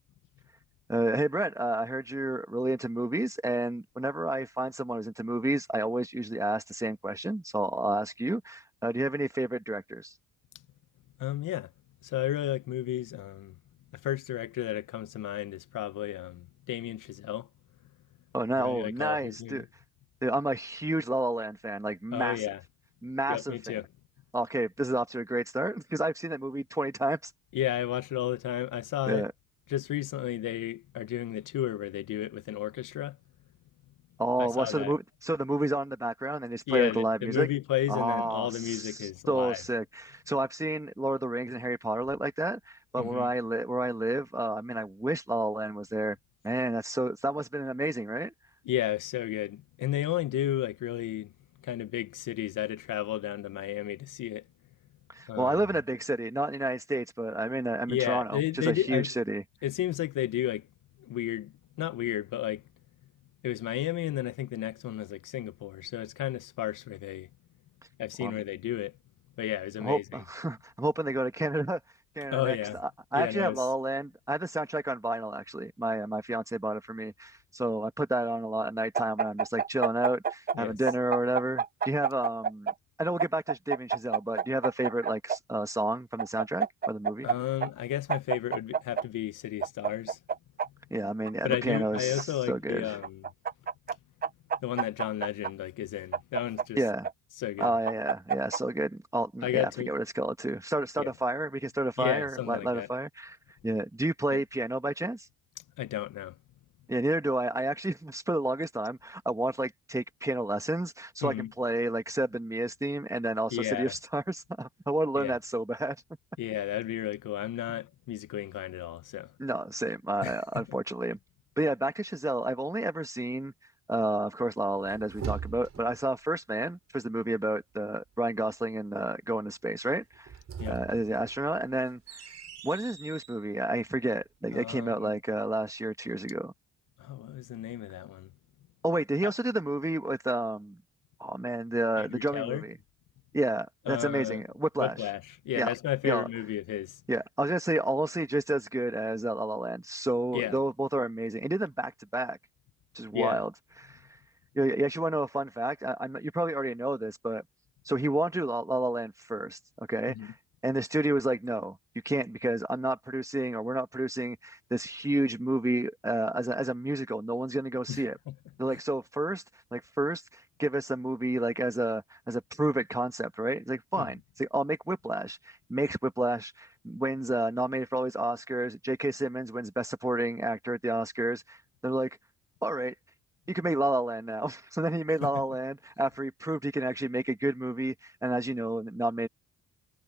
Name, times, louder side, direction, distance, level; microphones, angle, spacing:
voice 1, 0.9-10.1 18.3-19.6 20.2-22.4 23.0-23.6 24.3-27.3 29.1-29.3 34.2-37.5 37.9-46.2 46.4-48.3 55.1-59.4 68.2-68.4 69.8-71.8 72.2-72.6 72.8-82.7 83.0-87.3 90.9-93.0 96.8-97.1 97.6-103.4 103.6-105.3 106.9-116.0 119.4-121.2 121.6-123.5 123.9-130.3 130.7-132.2 132.6-136.5 138.8-140.8 141.2-142.8 143.3-144.9 145.6-145.7 146.0-146.3 147.1-152.4 152.9-153.5 153.8-154.0 154.6-157.4 157.9-159.6 159.9-160.4 160.6-161.8 162.0-168.2 168.6-169.4 169.7-182.1 182.6-182.9 183.5-189.3, right 1 dB, 10° right, 1.8 m, -30 dB
voice 2, 11.2-11.7 12.0-13.5 13.9-17.5 18.6-19.6 22.1-22.6 23.3-23.9 27.5-29.3 29.7-33.2 34.4-34.9 36.7-39.6 43.0-43.3 48.6-51.3 51.6-54.4 55.3-55.6 57.9-59.1 59.6-60.7 61.0-62.6 63.4-67.3 68.0-69.0 69.4-70.2 72.3-72.8 73.1-73.7 80.5-80.8 87.2-90.2 91.4-93.2 94.6-96.8 97.4-97.7 99.4-99.9 101.0-101.1 102.0-102.9 104.3-104.4 105.8-106.3 111.2-111.5 113.5-113.9 115.2-115.3 116.4-119.3 120.2-120.6 130.6-130.8 134.5-135.1 137.0-138.3 139.2-139.3 142.0-142.6 143.9-144.4 144.8-147.0 150.3-150.6 153.1-153.4 160.1-160.3 167.9-168.3 174.0-174.1 185.2-185.4, left 13 dB, 65° left, 1.0 m, -33 dB
sound 1, 78.9-80.6 80.9-82.7 83.2-85.4 86.2-87.3 87.6-87.7 88.1-89.0 89.6-90.7 91.3-92.2 93.0-93.9 94.2-95.5 96.1-97.1 97.6-98.6, right 6 dB, 25° right, 0.6 m, -29 dB
Creepy door, 124.6-126.1 130.1-133.4, right 7 dB, 50° right, 4.9 m, -41 dB
cardioid pair, 80°, 34 cm